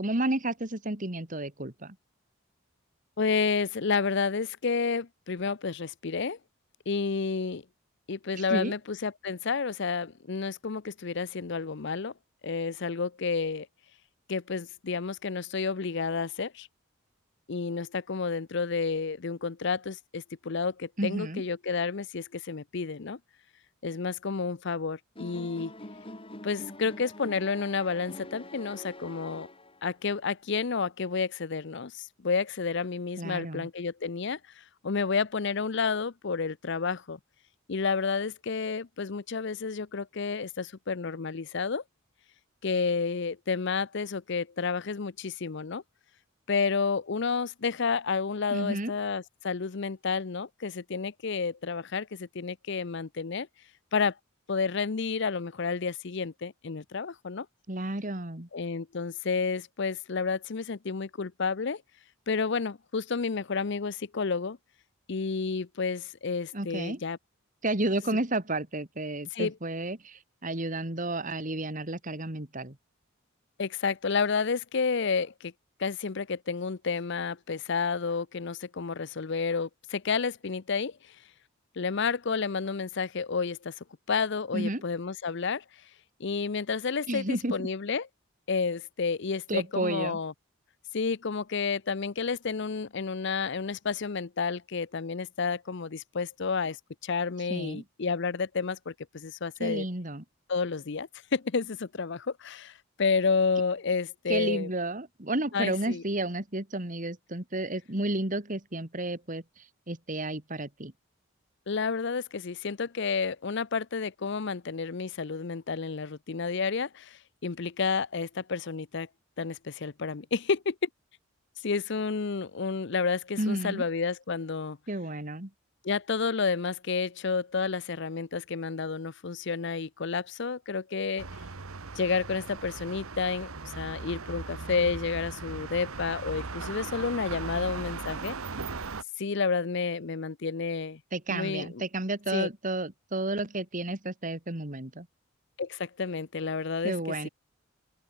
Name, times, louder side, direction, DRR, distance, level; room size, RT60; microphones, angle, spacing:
voice 1, 0.0-2.0 8.3-8.7 21.0-21.4 33.2-33.7 48.5-48.9 57.7-58.5 66.5-67.0 67.6-72.8 84.5-84.8 87.1-87.7 89.5-90.2 97.5-97.8 99.6-100.2 104.3-110.9 123.4-123.8 124.9-125.5 141.1-145.1 146.8-147.3, right 2 dB, 40° right, 2.5 m, -32 dB
voice 2, 3.2-6.4 6.9-7.6 8.1-12.1 12.4-13.7 14.3-16.7 17.5-23.2 23.8-25.7 26.4-29.5 29.8-37.2 37.7-41.8 42.6-45.8 46.5-53.5 53.9-54.1 54.5-57.5 58.5-61.8 62.3-64.6 65.1-67.2 69.3-69.5 73.6-75.5 75.8-81.2 81.8-85.6 86.2-88.1 88.5-90.3 90.9-96.8 97.0-99.9 100.5-104.7 105.5-106.0 111.7-119.1 119.4-120.9 121.6-124.8 125.8-131.3 132.0-138.4 139.2-141.0 141.3-141.8 142.3-142.5 145.6-146.9, left 5 dB, 55° left, 0.6 m, -30 dB
sound 1, 25.1-30.0, left 1 dB, 25° left, 5.4 m, -45 dB
sound 2, 131.2-139.0, right 4 dB, 90° right, 1.3 m, -38 dB
open air
head